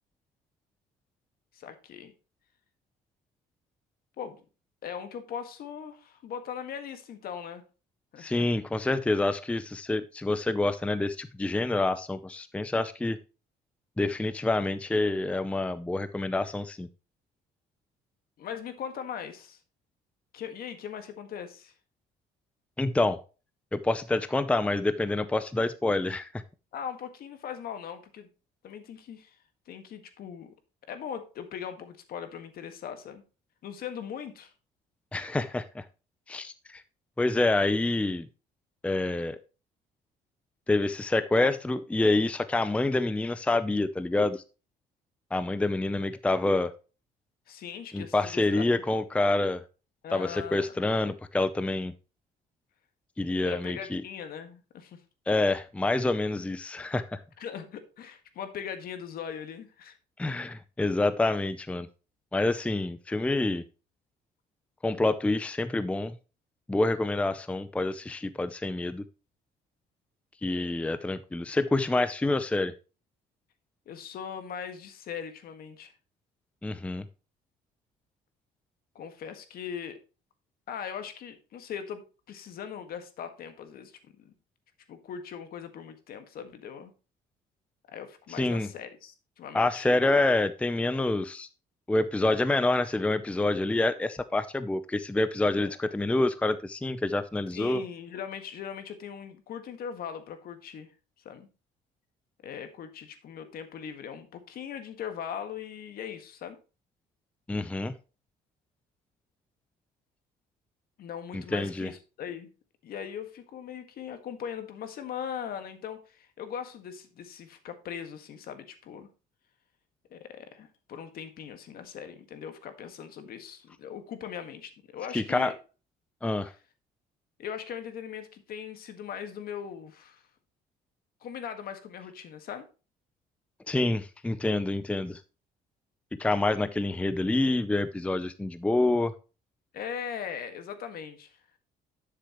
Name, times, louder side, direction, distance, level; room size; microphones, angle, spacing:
voice 1, 1.5-2.1 4.2-4.4 4.8-7.6 8.1-8.5 18.4-19.6 20.3-21.7 26.7-28.3 28.6-29.4 29.7-30.5 30.9-33.2 33.6-34.5 47.5-48.8 50.0-50.7 53.4-55.0 57.4-60.0 73.9-75.9 79.0-80.0 80.7-84.3 84.9-86.9 87.9-89.9 95.6-95.8 97.5-100.9 101.3-101.5 102.4-106.6 111.0-112.5 112.8-119.1 120.1-125.5 127.4-130.2 131.2-132.7 139.7-141.4, left 8 dB, 60° left, 1.7 m, -40 dB
voice 2, 8.2-13.2 14.0-16.9 22.8-23.2 23.7-26.4 35.1-35.8 36.3-36.8 37.2-38.3 38.8-39.4 40.7-44.4 45.3-46.7 47.9-49.6 50.1-51.9 53.2-54.0 55.3-57.2 60.2-61.9 62.3-63.6 64.8-66.2 66.7-69.0 70.4-72.7 76.6-77.1 88.3-88.7 89.5-91.5 91.9-97.8 107.5-108.0 111.3-111.9 125.1-125.5 126.2-126.5 133.7-135.2 136.2-139.1, left 2 dB, 5° left, 0.5 m, -27 dB
11.5 x 6.6 x 3.0 m
cardioid pair, 110°, 17 cm